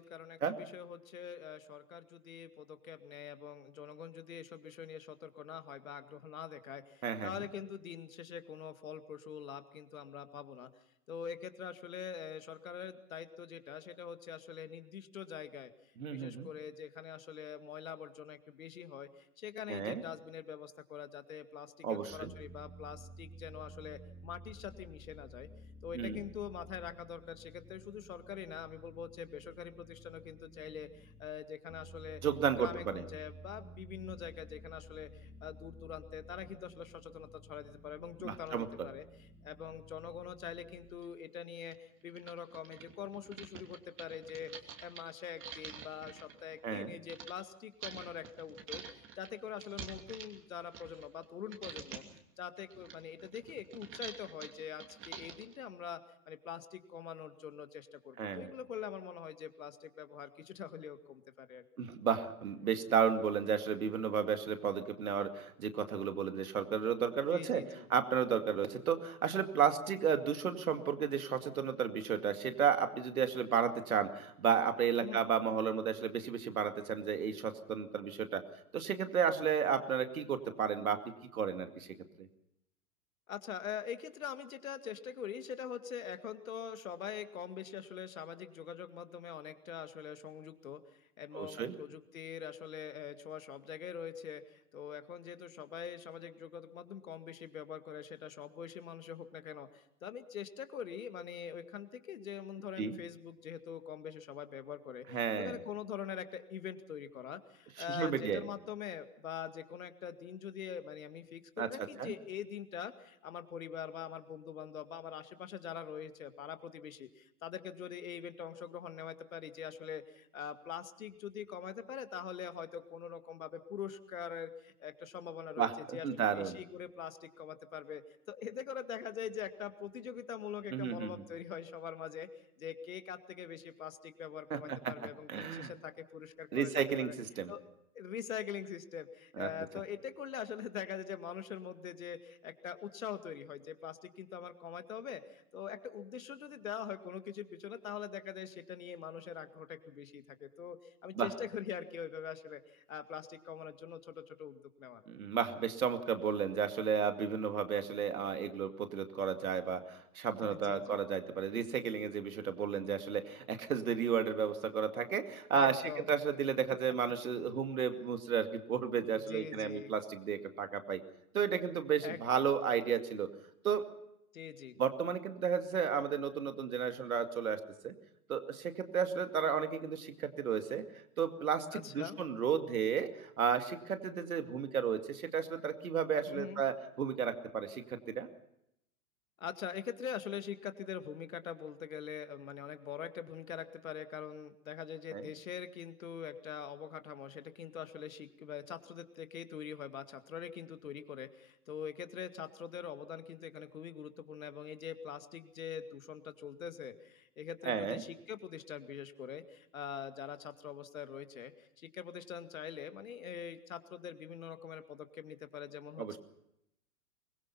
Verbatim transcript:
কারণ একটা হ্যাঁ? বিষয় হচ্ছে আ সরকার যদি পদক্ষেপ নেয় এবং জনগণ যদি এসব বিষয় নিয়ে সতর্ক না হয় বা আগ্রহ না দেখায়, হ্যাঁ, হ্যাঁ, তাহলে হ্যাঁ। কিন্তু দিন শেষে কোনো ফলপ্রসূ লাভ কিন্তু আমরা পাবো না। তো এক্ষেত্রে আসলে এ সরকারের দায়িত্ব যেটা, সেটা হচ্ছে আসলে নির্দিষ্ট জায়গায়, হুম, হুম, বিশেষ হুম। করে যেখানে আসলে ময়লা আবর্জনা একটু বেশি হয়, সেখানে যে হ্যাঁ, ডাস্টবিনের ব্যবস্থা করা যাতে প্লাস্টিকের অবশ্যই। ছড়াছড়ি বা প্লাস্টিক যেন আসলে মাটির সাথে মিশে না যায়। তো এটা হুম, কিন্তু মাথায় রাখা দরকার। সেক্ষেত্রে শুধু সরকারি না, আমি বলব হচ্ছে বেসরকারি প্রতিষ্ঠানও কিন্তু চাইলে অ্যা যেখানে আসলে যোগদান করতে পারে। গ্রামে-গঞ্জে বা বিভিন্ন জায়গায় যেখানে আসলে আ দূর-দূরান্তে তারা কিন্তু আসলে সচেতনতা ছড়ায় দিতে পারে এবং বাহ! যোগদানও দিতে চমৎকার। পারে। এবং জনগণও চাইলে কিন্তু এটা নিয়ে বিভিন্ন রকমের যে কর্মসূচি শুরু করতে পারে যে অ্যা মাসে এক দিন বা সপ্তাহে এক হ্যাঁ, দিন এই যে প্লাস্টিক কমানোর একটা উদ্যোগ। যাতে করে আসলে নতুন যারা প্রজন্ম বা তরুণ প্রজন্ম যাতে ক মানে এটা দেখে একটু উৎসাহিত হয় যে আজকে এই দিনটা আমরা মানে প্লাস্টিক কমানোর জন্য চেষ্টা করব। তো হ্যাঁ। এগুলো করলে আমার মনে হয় যে প্লাস্টিক ব্যবহার কিছুটা হলেও কমতে পারে আরকি। বাহ! বেশ দারুণ বললেন যে আসলে বিভিন্নভাবে আসলে পদক্ষেপ নেওয়ার যে কথাগুলো বললেন যে সরকারেরও দরকার জি, রয়েছে, জি, জি। আপনারও দরকার রয়েছে। তো আসলে প্লাস্টিক আ দূষণ সম্পর্কে যে সচেতনতার বিষয়টা সেটা আপনি যদি আসলে বাড়াতে চান বা আপনার হুম। এলাকা বা মহল্লার মধ্যে আসলে বেশি, বেশি বাড়াতে চান যে এই সচেতনতার বিষয়টা। তো সেক্ষেত্রে আসলে আপনারা কি করতে পারেন বা আপনি কি করেন আরকি সেক্ষেত্রে? আচ্ছা, অ্যা এক্ষেত্রে আমি যেটা চেষ্টা করি সেটা হচ্ছে এখন তো সবাই কম বেশি আসলে সামাজিক যোগাযোগ মাধ্যমে অনেকটা আসলে সংযুক্ত এবং অবশ্যই। প্রযুক্তির আসলে অ্যা ছোঁয়া সব জায়গায় রয়েছে। তো এখন যেহেতু সবাই সামাজিক যোগাযোগ মাধ্যম কম বেশি ব্যবহার করে সেটা সব বয়সী মানুষই হোক না কেন। তো আমি চেষ্টা করি মানে ওইখান থেকে যেমন ধরেন জি। Facebook যেহেতু কম বেশি সবাই ব্যবহার করে, হ্যাঁ, ওখানে কোনো ধরনের একটা ইভেন্ট তৈরি করা। আ সোশ্যাল যেটার মিডিয়ায়। মাধ্যমে বা যেকোনো একটা দিন যদি মানে আমি ফিক্স করে আচ্ছা, রাখি আচ্ছা। যে এই দিনটা আমার পরিবার বা আমার বন্ধু-বান্ধব বা আমার আশেপাশে যারা রয়েছে পাড়া-প্রতিবেশী, তাদেরকে যদি এই ইভেন্টে অংশগ্রহণ নেওয়াইতে পারি যে আসলে আ প্লাস্টিক যদি কমাইতে পারে তাহলে হয়তো কোনো রকমভাবে পুরস্কারের একটা সম্ভাবনা বাহ! রয়েছে যে আসলে দারুণ। বেশি করে প্লাস্টিক কমাতে পারবে। তো এতে করে দেখা যায় যে একটা প্রতিযোগিতামূলক হু, একটা হু, হু, মনোভাব হু। তৈরি হয় সবার মাঝে যে কে কার থেকে বেশি প্লাস্টিক ব্যবহার কমাইতে পারবে এবং দিন শেষে তাকে পুরস্কার করা যেতে রিসাইকেলিং পারে। সিস্টেম। তো রিসাইক্লিং সিস্টেম। অ্যা আচ্ছা, তো আচ্ছা। এটা করলে আসলে দেখা যায় যে মানুষের মধ্যে যে একটা উৎসাহ তৈরি হয় যে প্লাস্টিক কিন্তু আমার কমাইতে হবে। তো একটা উদ্দেশ্য যদি দেওয়া হয় কোন কিছুর পিছনে তাহলে দেখা যায় সেটা নিয়ে মানুষের আগ্রহটা একটু বেশিই থাকে। তো আমি বাহ! চেষ্টা করি আরকি ওইভাবে আসলে আ প্লাস্টিক কমানোর জন্য ছোট, ছোট উদ্যোগ নেওয়ার। উম বাহ! বেশ চমৎকার বললেন যে আসলে আ বিভিন্নভাবে আসলে আ এগুলো প্রতিরোধ করা যায় বা সাবধানতা জি, জি। করা যাইতে পারে। রিসাইকেলিং এর যে বিষয়টা বললেন যে আসলে একটা যদি রিওয়ার্ড এর ব্যবস্থা করা থাকে, আ একদম। সেক্ষেত্রে আসলে দিলে দেখা যায় মানুষ হুমড়ে মুচড়ে আরকি পড়বে যে আসলে জি, এখানে জি। আমি প্লাস্টিক দিয়ে একটা টাকা পাই। তো এটা কিন্তু বেশ একদম। ভালো আইডিয়া ছিল। তো জি, জি। বর্তমানে কিন্তু দেখা যাচ্ছে আমাদের নতুন, নতুন জেনারেশনরা চলে আসতেছে। তো সেক্ষেত্রে আসলে তারা অনেকেই কিন্তু শিক্ষার্থী রয়েছে। তো প্লাস্টিক আচ্ছা। দূষণ রোধে আ শিক্ষার্থীদের যে ভূমিকা রয়েছে সেটা আসলে তারা কিভাবে হু, আসলে হু। তা ভূমিকা রাখতে পারে শিক্ষার্থীরা? আচ্ছা, এক্ষেত্রে আসলে শিক্ষার্থীদের ভূমিকাটা বলতে গেলে আ মানে অনেক বড় একটা ভূমিকা রাখতে পারে। কারণ দেখা যায় যে হ্যাঁ, দেশের কিন্তু একটা অবকাঠামো সেটা কিন্তু আসলে শিক বা ছাত্রদের থেকেই তৈরি হয় বা ছাত্ররাই কিন্তু তৈরি করে। তো এক্ষেত্রে ছাত্রদের অবদান কিন্তু এখানে খুবই গুরুত্বপূর্ণ এবং এই যে প্লাস্টিক যে দূষণটা চলতেছে, এক্ষেত্রে হ্যাঁ, যদি শিক্ষা প্রতিষ্ঠান বিশেষ করে আ যারা ছাত্র অবস্থায় রয়েছে, শিক্ষা প্রতিষ্ঠান চাইলে মানে এই ছাত্রদের বিভিন্ন রকমের পদক্ষেপ নিতে পারে। যেমন হচ্ছে অবশ্যই।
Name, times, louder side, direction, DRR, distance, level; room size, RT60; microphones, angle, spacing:
voice 1, 0.0-10.7 11.1-15.7 16.1-25.5 25.8-32.2 32.6-44.5 44.8-52.0 52.4-56.0 56.3-61.6 67.3-67.9 75.0-75.3 83.3-105.1 105.4-128.0 128.3-132.3 132.6-137.2 137.5-137.7 137.9-155.0 160.5-161.0 165.5-166.1 169.3-169.9 172.0-172.2 174.3-174.8 181.7-182.2 186.3-186.6 189.4-216.2, left 8 dB, 65° left, 9 dB, 2.1 m, -44 dB
voice 2, 16.0-16.5 19.7-20.0 21.8-22.3 25.9-26.2 32.2-33.0 38.2-38.9 46.6-46.9 58.2-58.5 61.8-67.6 67.9-78.4 78.7-81.0 81.3-81.9 82.2-82.3 91.3-91.7 102.8-103.0 105.1-105.6 107.9-108.5 111.6-111.7 112.0-112.1 125.6-126.6 130.7-131.1 134.5-134.8 135.3-135.7 136.5-137.5 139.4-139.5 151.2-151.3 155.1-165.8 166.1-171.0 171.3-173.3 173.6-173.8 174.8-177.9 178.3-180.8 181.2-188.3 195.1-195.2 207.7-208.0 216.0-216.1, right 7 dB, 70° right, 8 dB, 2.4 m, -33 dB
sound 1, 22.1-31.3 31.7-40.9, equal, 5° right, 3.2 m, -54 dB
sound 2, 41.0-41.1 41.7-41.8 42.1-47.3 47.8-51.3 51.5-52.2 52.6-55.6, right 7 dB, 30° right, 2.8 m, -48 dB
24.0 x 21.5 x 5.7 m, 0.77 s
figure-of-eight pair, 105°, 44 cm